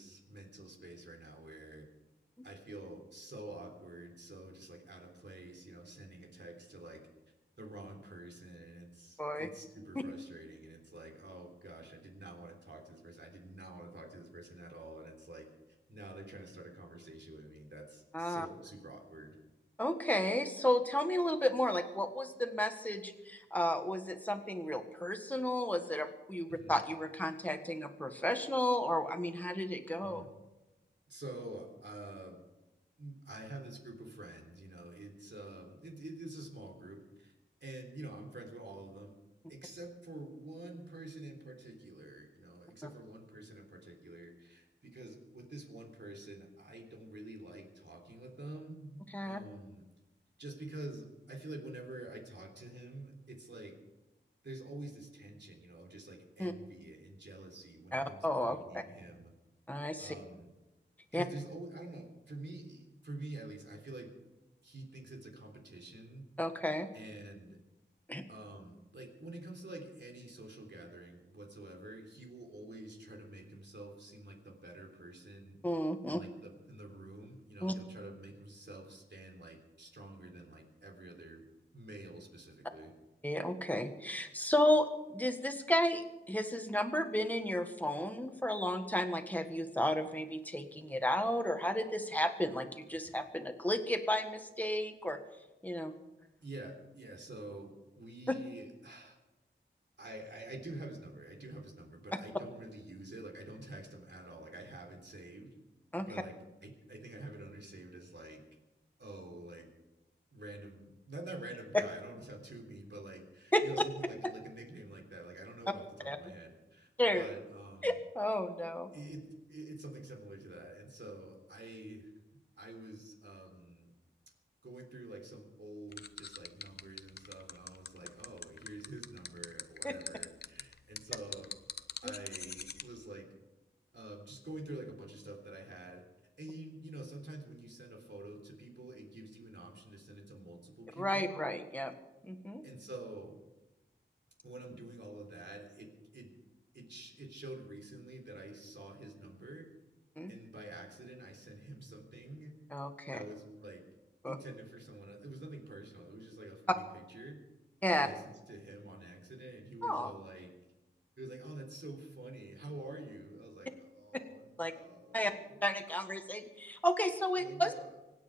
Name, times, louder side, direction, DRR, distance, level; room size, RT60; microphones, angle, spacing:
voice 1, 0.0-1.9 2.4-7.0 7.6-19.4 26.5-26.8 30.0-30.3 31.1-32.4 33.0-37.3 37.6-39.1 39.5-49.8 50.4-53.7 54.4-59.3 60.0-60.5 61.1-64.2 64.6-66.3 66.9-67.6 68.3-75.6 76.1-81.5 81.7-82.9 93.0-93.1 96.4-99.2 100.0-105.6 106.1-106.3 106.6-108.4 109.0-109.7 110.3-118.0 118.9-122.1 122.6-123.9 124.6-131.5 132.0-133.3 133.9-136.0 136.4-141.4 142.6-143.4 144.4-146.3 146.7-149.7 150.3-152.5 153.1-153.8 154.3-157.4 157.9-160.5 161.2-165.7 167.4-168.0, right 2 dB, 65° right, 2 dB, 3.5 m, -48 dB
voice 2, 18.1-18.5 19.8-30.2 49.1-49.4 56.4-56.5 57.9-58.8 59.7-60.1 61.1-61.2 66.4-66.9 68.1-68.2 75.6-76.2 77.6-77.7 83.2-95.2 95.6-95.9 105.9-106.1 113.5-113.6 116.0-116.2 117.0-117.2 117.8-118.9 129.8-129.9 132.0-132.1 141.0-141.9 142.2-142.6 150.2-150.3 152.7-153.2 154.2-154.4 157.8-158.1 159.8-160.1 164.6-164.7 165.1-165.3 165.6-167.7, left 1 dB, 10° left, 6 dB, 1.6 m, -33 dB
sound 1, 125.9-132.8, left 5 dB, 60° left, 0.7 m, -43 dB
25.0 x 9.5 x 5.1 m, 1.0 s
wide cardioid pair, 75°, 19 cm